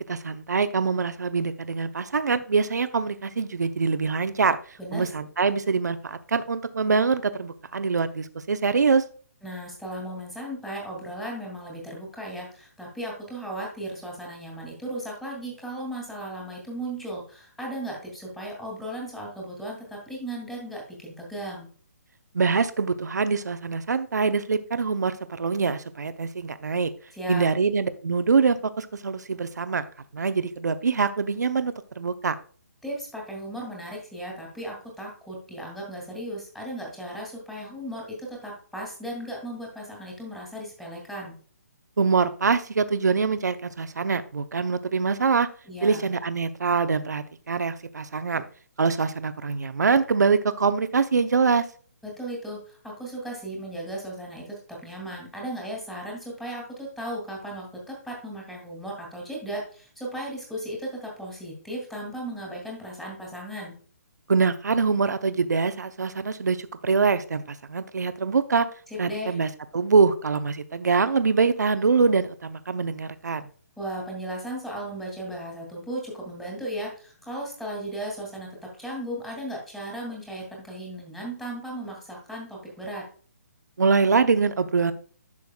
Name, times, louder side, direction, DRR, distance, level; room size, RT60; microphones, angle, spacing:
voice 1, 0.1-9.0 22.3-26.9 27.3-29.8 30.1-32.4 42.0-45.5 45.8-48.4 48.8-51.7 64.3-68.7 69.0-73.5 83.8-84.9, right 5 dB, 80° right, 11 dB, 0.8 m, -24 dB
voice 2, 9.4-21.7 27.1-27.5 32.8-41.3 45.7-46.1 52.0-54.6 54.8-63.7 68.9-69.4 73.8-83.1, right 1 dB, 5° left, -2 dB, 2.5 m, -36 dB
10.5 x 6.3 x 2.3 m, 0.42 s
hypercardioid pair, 150°, 9 cm